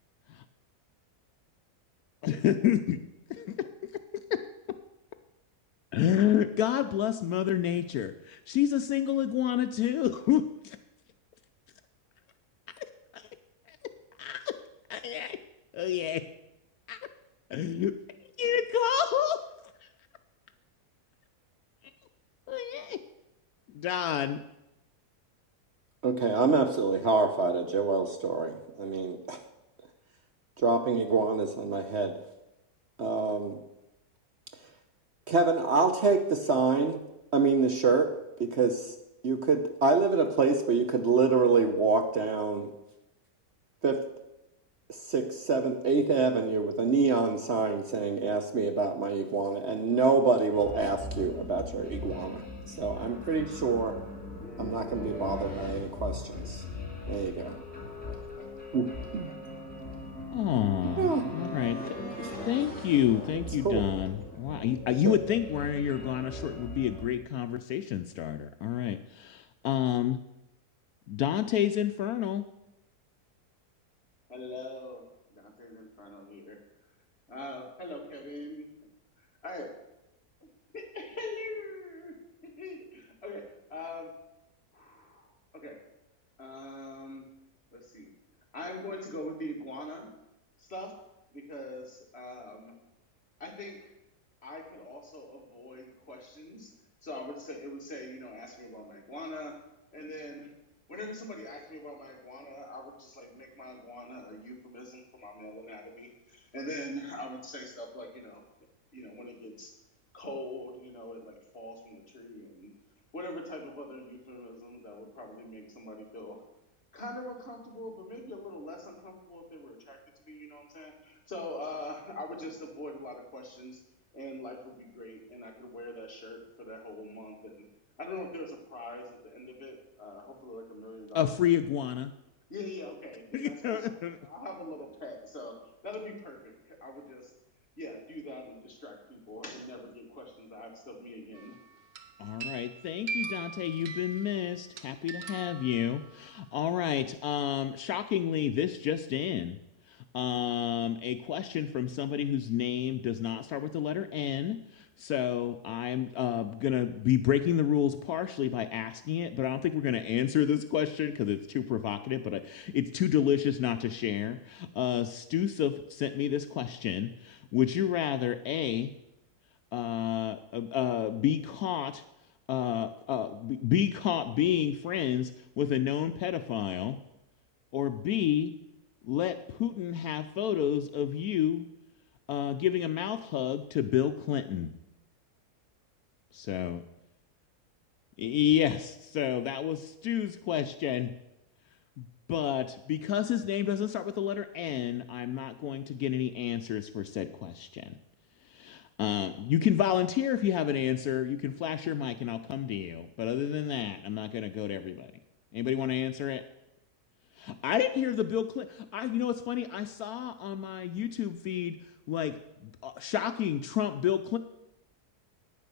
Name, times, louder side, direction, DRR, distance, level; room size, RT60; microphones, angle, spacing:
voice 1, 2.2-3.0 3.3-3.7 4.3-4.4 5.9-10.8 12.8-12.9 13.1-13.3 13.7-13.8 14.2-14.5 14.9-15.4 15.7-16.2 16.9-17.0 17.5-17.9 18.4-19.4 22.5-23.0 23.7-24.4 60.3-61.8 62.4-70.2 71.1-72.4 131.1-132.1 133.3-134.2 142.2-149.6 149.9-168.9 169.7-172.0 172.5-175.3 175.6-177.0 177.7-178.5 179.0-181.7 182.3-184.7 186.5-186.8 188.2-191.1 192.0-197.9 198.5-205.1 205.5-206.4 207.4-211.8 212.1-212.3 212.6-214.4, left 10 dB, 75° left, 9 dB, 1.0 m, -29 dB
voice 2, 26.0-29.4 30.6-32.1 33.0-33.6 35.3-37.0 37.3-38.1 38.4-38.9 39.2-42.7 43.8-44.0 45.1-54.0 54.6-56.6 57.1-57.5 58.7-58.9 59.1-59.3 61.0-61.3 62.2-62.3 63.6-63.8 65.0-65.2, right 4 dB, 50° right, 7 dB, 1.0 m, -26 dB
sound 1, 50.5-67.1, left 2 dB, 5° left, 2.5 m, -39 dB
voice 3, 74.3-76.6 77.3-78.7 79.2-79.8 80.4-80.5 80.7-84.1 84.7-85.8 86.4-87.3 87.7-88.1 88.5-90.1 90.6-91.0 91.3-92.7 93.4-93.9 94.4-96.7 97.0-99.6 99.9-100.5 100.9-108.4 108.9-109.7 110.1-112.7 113.1-116.4 116.9-123.8 124.1-127.6 128.0-131.3 132.5-137.3 137.8-141.6, left 1 dB, 40° left, 0 dB, 2.6 m, -43 dB
sound 2, 141.3-141.6 142.0-146.4, right 4 dB, 80° right, 1.6 m, -40 dB
10.0 x 9.3 x 6.8 m, 0.90 s
omnidirectional pair, 1.7 m